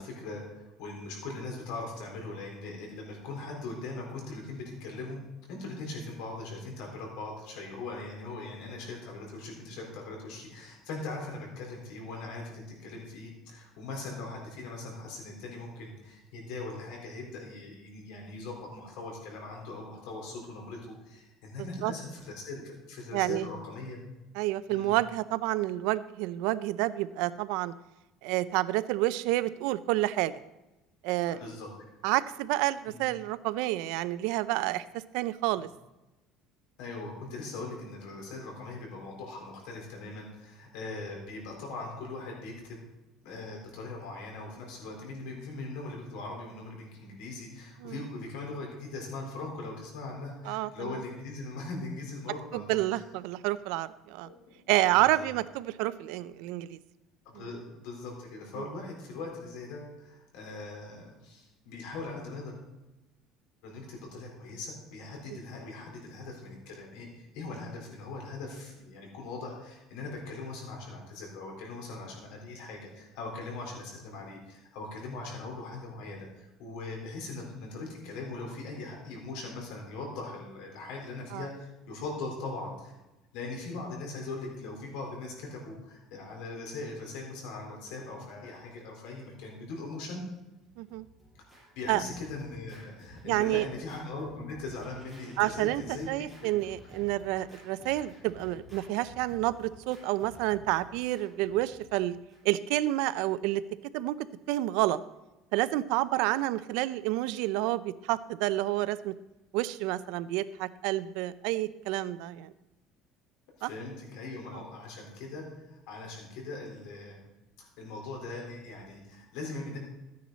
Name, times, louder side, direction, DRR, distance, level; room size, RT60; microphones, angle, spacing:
voice 1, 0.0-5.2 5.5-24.0 24.7-24.9 31.3-31.7 32.9-33.1 36.8-42.8 43.2-53.0 54.2-55.3 57.2-62.5 63.6-82.9 83.3-90.2 91.3-91.4 91.8-96.1 96.4-96.5 113.6-117.2 117.6-119.8, left 3 dB, 80° left, 0 dB, 4.1 m, -40 dB
voice 2, 23.1-23.5 24.3-27.7 28.2-30.3 31.0-31.4 32.0-34.8 35.1-35.7 47.8-48.0 50.5-51.0 52.5-54.3 54.7-56.8 58.6-58.7 81.3-81.5 90.8-91.1 91.9-92.0 93.2-93.7 95.4-95.8 96.1-102.2 102.4-103.6 103.9-104.2 104.5-105.0 105.5-109.1 109.5-112.5 113.6-113.7, right 16 dB, 80° right, 16 dB, 0.5 m, -29 dB
Scratching (performance technique), 90.6-102.7, equal, 5° left, 4.9 m, -53 dB
13.5 x 9.4 x 4.0 m, 0.99 s
cardioid pair, 150°, 0 cm